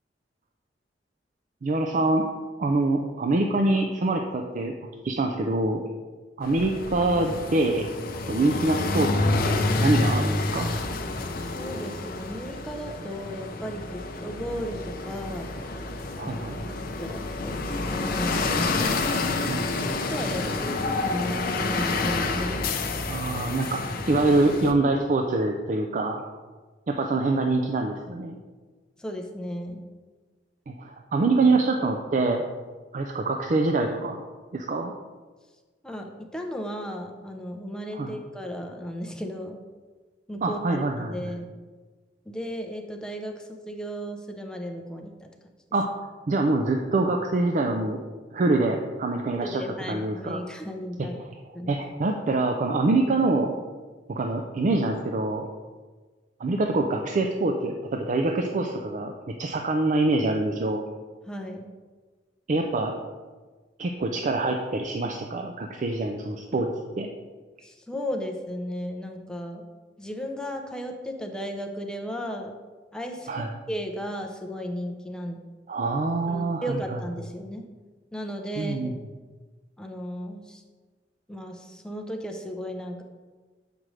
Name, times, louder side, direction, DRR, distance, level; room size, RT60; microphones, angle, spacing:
voice 1, 1.6-2.2 2.6-4.7 5.0-5.8 6.4-7.9 8.3-9.1 9.4-10.7 16.2-16.7 19.5-19.7 23.1-26.2 26.9-28.4 30.7-32.4 32.9-34.2 34.5-34.9 37.9-38.2 40.4-41.2 45.7-45.9 46.3-48.0 48.3-49.6 49.9-50.4 51.2-51.3 51.7-53.5 54.1-55.5 56.4-59.1 59.4-60.8 62.5-62.9 63.8-66.7 67.0-67.1 73.3-73.5 75.7-77.0 78.6-78.9, right 2 dB, 45° right, 3 dB, 0.4 m, -25 dB
sound 1, 6.4-24.7, left 2 dB, 55° left, 0.6 m, -28 dB
voice 2, 11.5-15.5 17.0-18.5 20.1-22.6 29.0-29.9 35.8-39.6 40.3-40.8 41.1-41.5 42.3-45.1 49.4-51.2 51.5-51.7 61.3-61.7 67.6-69.6 70.0-72.6 72.9-75.4 76.3-77.6 78.1-79.0 79.8-80.6 81.3-83.0, equal, 5° left, 2 dB, 0.6 m, -35 dB
7.4 x 5.1 x 3.2 m, 1.4 s
head